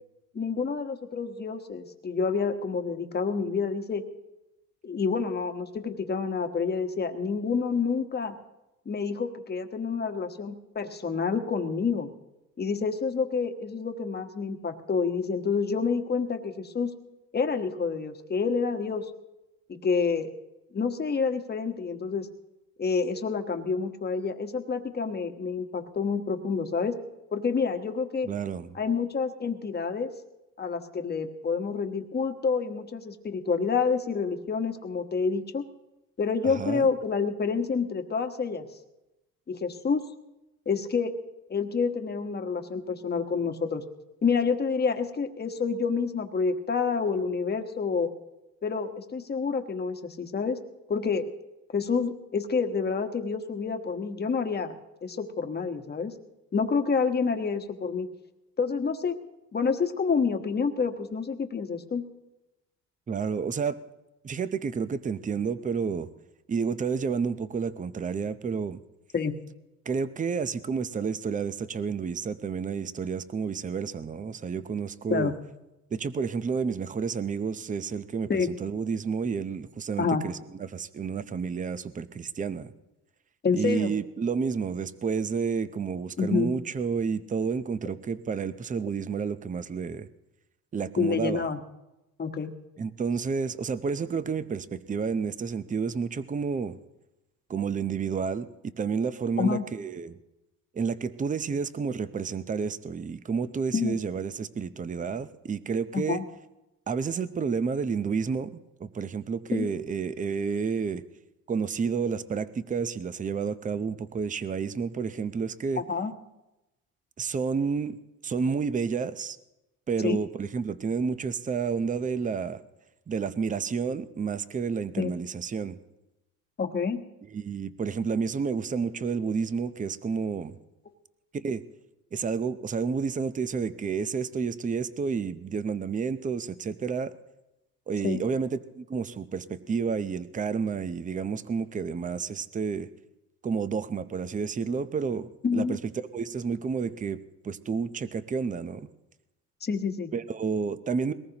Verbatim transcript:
ninguno de los otros dioses que yo había como dedicado mi vida, dice, y bueno, no, no estoy criticando nada, pero ella decía, ninguno nunca me dijo que quería tener una relación personal conmigo. Y dice, eso es lo que, eso es lo que más me impactó. Y dice, entonces yo me di cuenta que Jesús era el Hijo de Dios, que Él era Dios y que, no sé, era diferente. Y entonces eh, eso la cambió mucho a ella. Esa plática me, me impactó muy profundo, ¿sabes? Porque mira, yo creo que claro. hay muchas entidades a las que le podemos rendir culto y muchas espiritualidades y religiones, como te he dicho, pero yo Ajá. creo que la diferencia entre todas ellas y Jesús es que Él quiere tener una relación personal con nosotros. Y mira, yo te diría, es que soy yo misma proyectada o el universo, o, pero estoy segura que no es así, ¿sabes? Porque Jesús, es que de verdad que dio su vida por mí. Yo no haría eso por nadie, ¿sabes? No creo que alguien haría eso por mí. Entonces, no sé, bueno, esa es como mi opinión, pero pues no sé qué piensas tú. Claro, o sea, fíjate que creo que te entiendo, pero, y digo, otra vez llevando un poco la contraria, pero Sí, creo que así como está la historia de esta chava hinduista, también hay historias como viceversa, ¿no? O sea, yo conozco, claro, de hecho, por ejemplo, uno de mis mejores amigos es el que me presentó al sí, budismo y él justamente creció ajá, en una, fa- en una familia súper cristiana. en serio, Y lo mismo, después de como buscar ujú, mucho y todo, encontró que para él pues el budismo era lo que más le, le le acomodaba. llenaba, ok, Entonces, o sea, por eso creo que mi perspectiva en este sentido es mucho como, como lo individual y también la forma en ajá, la que, en la que tú decides cómo representar esto y cómo tú ujú, decides llevar esta espiritualidad. Y creo ajá, que a veces el problema del hinduismo, o por ejemplo que sí, eh, he conocido las prácticas y las he llevado a cabo un poco de shivaísmo, por ejemplo, es que ajá, son, son muy bellas, pero, por sí, ejemplo, tienen mucho esta onda de la, de la admiración más que de la sí, internalización. ok, Y, por ejemplo, a mí eso me gusta mucho del budismo, que es como que es algo, o sea, un budista no te dice de que es esto y esto y esto y diez mandamientos, etcétera. Y sí, obviamente tienen como su perspectiva y el karma y digamos como que además este, como dogma, por así decirlo, pero la ujú, perspectiva budista es muy como de que pues tú checa qué onda, ¿no? sí, sí, sí, Pero también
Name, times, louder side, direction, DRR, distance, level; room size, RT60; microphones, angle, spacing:
voice 1, 0.3-4.0 4.8-8.4 8.8-12.1 12.6-16.9 17.3-19.1 19.7-20.3 20.7-22.3 22.8-27.0 27.3-28.3 28.7-30.1 30.6-35.7 36.2-38.7 39.5-40.0 40.7-41.1 41.5-43.8 44.2-48.1 48.6-50.6 50.9-51.3 51.7-54.7 55.0-56.1 56.5-58.1 58.6-59.2 59.5-62.1 69.1-69.3 75.1-75.3 78.3-78.5 80.0-80.2 83.4-83.9 86.2-86.5 91.0-91.6 92.2-92.5 99.4-99.6 103.7-104.0 105.9-106.2 109.5-109.7 115.7-116.1 120.0-120.2 125.0-125.1 126.6-127.0 138.0-138.2 145.4-145.8 149.6-150.1, left 5 dB, 30° left, 6 dB, 1.3 m, -28 dB
voice 2, 28.3-28.7 36.4-36.8 63.1-63.8 64.2-66.1 66.5-68.8 69.9-75.3 75.9-82.7 83.5-90.1 90.7-91.4 92.8-96.8 97.5-100.2 100.7-106.2 106.9-108.5 108.8-111.0 111.5-115.8 117.2-118.0 118.2-119.4 119.9-122.6 123.1-125.8 127.3-130.5 131.3-131.6 132.1-137.1 137.9-142.9 143.4-145.8 146.1-148.9 150.1-151.1, right 5 dB, 25° right, 14 dB, 0.7 m, -30 dB
22.0 x 18.5 x 2.9 m, 0.96 s
cardioid pair, 95°, 34 cm